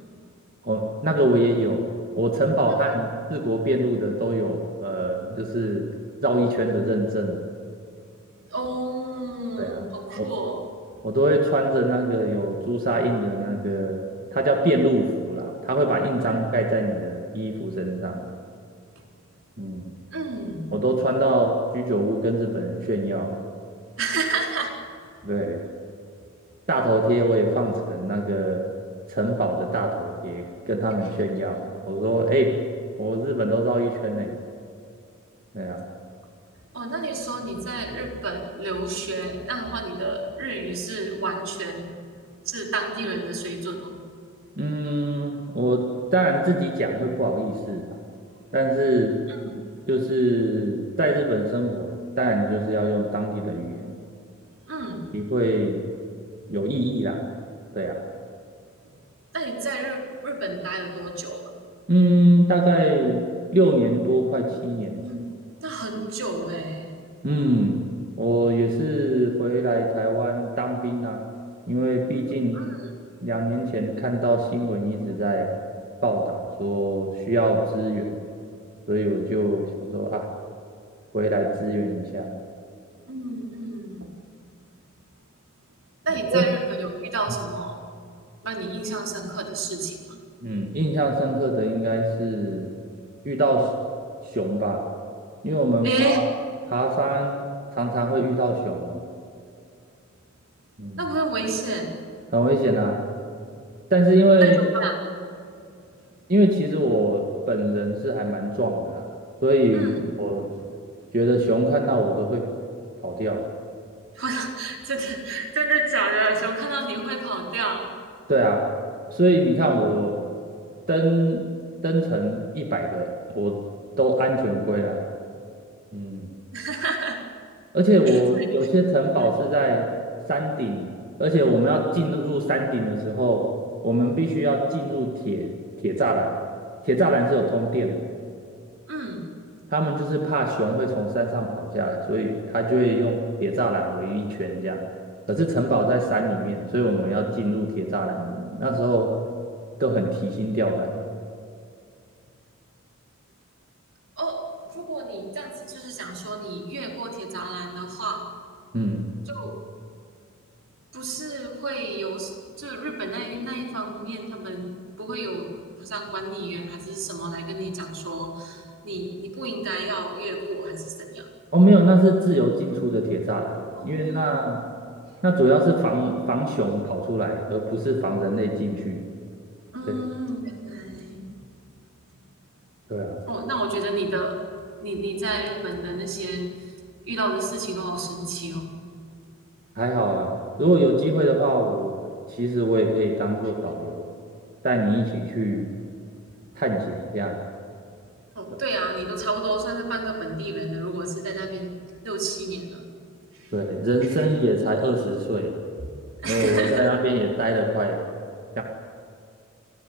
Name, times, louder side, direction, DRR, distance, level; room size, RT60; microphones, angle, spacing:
voice 1, 0.6-1.9 2.2-5.9 6.2-7.4 9.6-9.9 10.2-10.3 11.0-14.0 14.3-18.3 19.6-19.9 20.7-23.4 25.2-25.6 26.7-28.6 29.1-32.5 33.0-34.3 35.5-35.9 44.6-47.9 48.5-49.2 49.9-53.9 55.1-55.8 56.5-57.2 57.7-58.0 61.9-63.2 63.5-65.0 67.2-67.8 68.2-71.2 71.7-72.6 73.2-75.5 76.0-78.2 78.9-80.3 81.1-82.3 86.3-86.5 90.4-92.7 93.2-93.7 94.3-94.8 95.4-96.2 96.7-97.5 97.7-99.0 100.8-101.0 102.3-103.0 103.9-104.6 106.3-109.1 109.4-109.9 110.2-110.5 111.1-112.5 113.0-113.4 118.3-118.7 119.1-120.2 120.9-121.4 121.8-123.6 124.0-125.0 125.9-126.3 127.7-129.9 130.3-130.9 131.2-133.5 133.8-135.5 135.8-136.3 136.8-138.1 139.7-144.8 145.3-149.1 149.8-151.0 158.7-159.1 171.5-173.6 173.8-174.7 175.2-179.0 182.9-183.2 189.8-192.0 192.3-194.1 194.6-195.7 196.6-197.4 203.5-205.5 206.3-208.0 208.6-208.7, right 1 dB, 45° right, 1 dB, 2.2 m, -23 dB
voice 2, 8.5-10.6 18.9-19.0 20.1-20.7 24.0-24.8 36.7-41.9 42.4-44.0 49.3-49.4 54.7-55.1 59.3-61.4 65.0-65.2 65.6-66.9 72.5-72.9 83.1-84.1 86.0-87.8 88.4-90.2 95.8-96.2 101.0-101.9 104.4-104.9 109.7-110.0 114.2-117.9 126.5-127.2 128.1-128.4 138.9-139.3 142.9-143.1 154.2-158.2 159.3-159.5 160.9-165.5 165.8-171.3 173.8-174.7 175.2-175.3 179.7-181.3 183.3-184.5 184.8-186.5 187.0-188.7 198.3-201.8 202.0-202.8 203.3-203.5 205.8-205.9 206.2-206.9, right 3 dB, 80° right, 0 dB, 4.6 m, -30 dB
29.0 x 16.5 x 9.4 m, 2.4 s
head